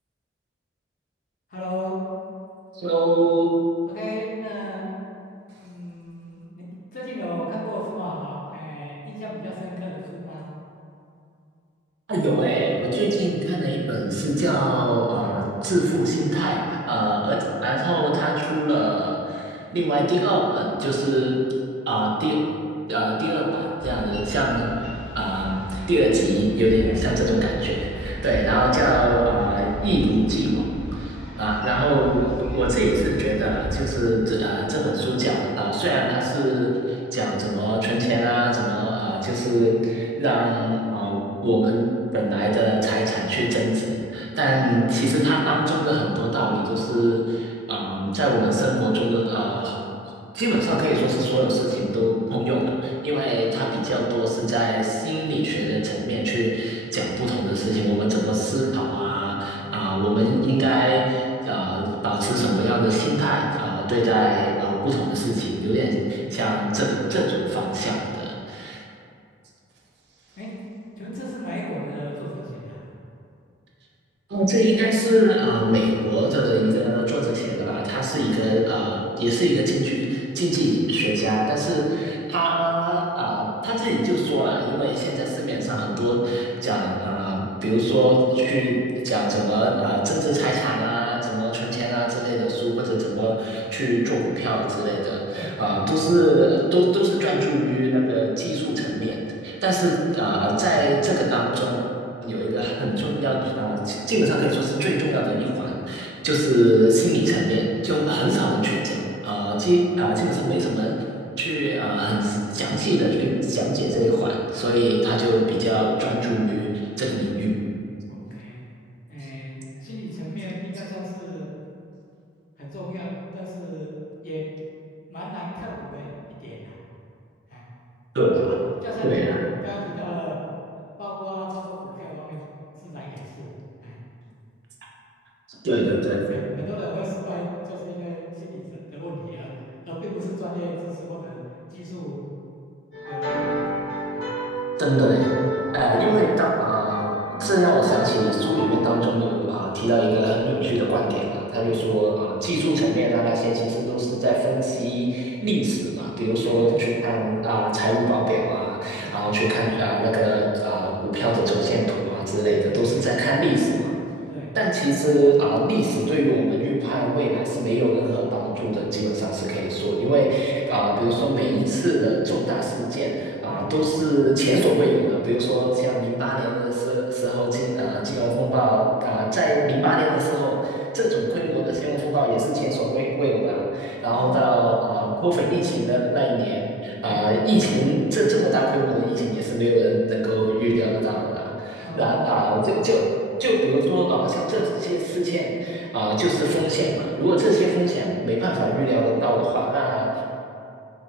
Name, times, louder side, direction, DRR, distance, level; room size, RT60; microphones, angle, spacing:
voice 1, 1.5-2.0 3.9-4.9 5.6-10.4 15.2-15.3 26.8-27.0 34.2-34.3 57.0-57.2 59.5-59.8 70.4-70.5 71.0-72.9 95.3-95.8 118.1-118.6 119.1-121.5 122.6-123.9 124.2-124.4 125.1-126.8 127.5-127.6 128.8-130.4 130.7-132.5 132.8-133.5 133.8-134.0 136.3-139.5 139.8-141.4 141.7-142.2 143.1-143.6 144.1-144.3 151.6-151.8 156.4-157.1 159.0-159.3 162.4-163.3 164.2-164.5 173.5-173.7 184.1-184.4 187.0-187.2 191.8-192.7, equal, 45° left, -5 dB, 0.6 m, -34 dB
voice 2, 2.8-3.5 12.1-21.3 21.9-22.4 22.9-24.7 25.1-30.6 30.9-32.2 32.5-49.8 50.3-68.8 74.3-88.8 89.0-99.2 99.4-101.8 102.2-110.9 111.4-116.7 117.0-117.5 128.1-128.6 129.0-129.4 135.6-136.2 144.8-145.3 145.7-163.9 164.5-193.1 193.4-200.2, right 1 dB, 60° right, -2 dB, 0.4 m, -22 dB
Boat Water vehicle, 23.8-34.0, equal, 5° right, 0.6 m, -33 dB
sound 1, 142.9-149.0, right 1 dB, 85° left, 0.9 m, -30 dB
2.7 x 2.5 x 3.1 m, 2.5 s
head